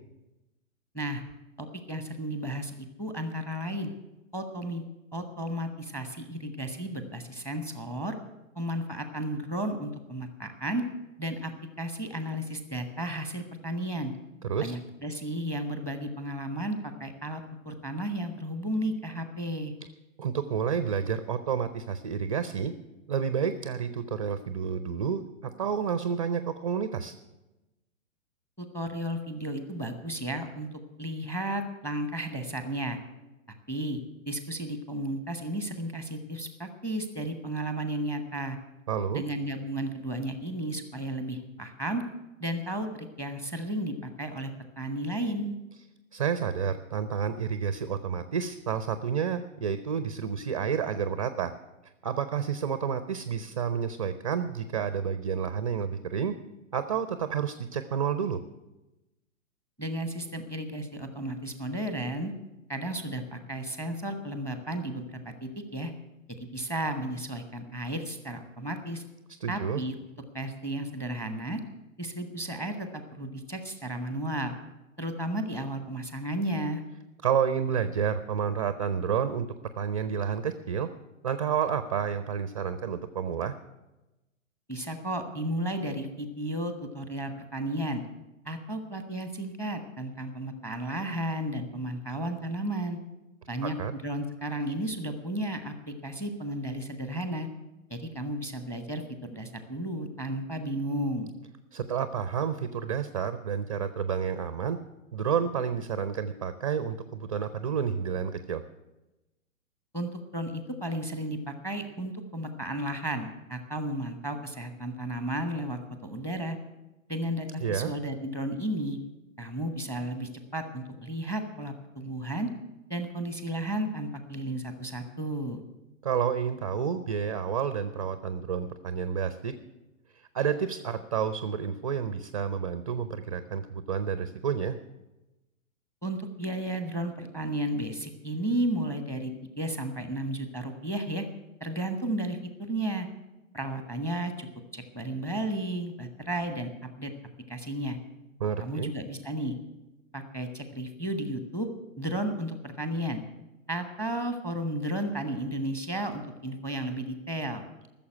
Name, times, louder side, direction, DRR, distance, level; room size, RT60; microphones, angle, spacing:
voice 1, 1.6-3.9 4.3-4.8 5.1-8.1 8.5-10.8 11.2-11.5 11.8-14.1 14.6-19.7 28.6-33.0 33.7-34.0 34.3-38.6 39.1-42.0 42.4-44.5 44.8-45.6 59.8-62.3 62.7-65.9 66.5-69.0 69.5-70.0 70.3-71.6 72.0-74.5 75.0-76.8 84.7-88.0 88.4-93.0 93.5-97.5 97.9-101.3 109.9-116.6 117.1-119.0 119.4-122.5 122.9-125.6 136.0-141.2 141.6-143.1 143.5-144.5 144.7-146.7 147.0-147.1 147.5-148.0 148.6-149.6 150.1-151.7 152.0-153.2 153.7-157.6, right 1 dB, 5° left, 8 dB, 1.1 m, -33 dB
voice 2, 14.4-14.8 20.2-22.7 23.1-27.1 38.9-39.2 46.1-51.5 52.0-56.3 56.7-58.4 69.4-69.8 77.2-80.9 81.2-83.6 93.6-93.9 101.7-104.8 105.1-108.6 117.6-117.9 126.0-129.5 130.3-134.8 148.4-148.9, right 7 dB, 30° right, 11 dB, 0.4 m, -30 dB
14.0 x 7.0 x 9.7 m, 1.0 s
figure-of-eight pair, 120°, 40 cm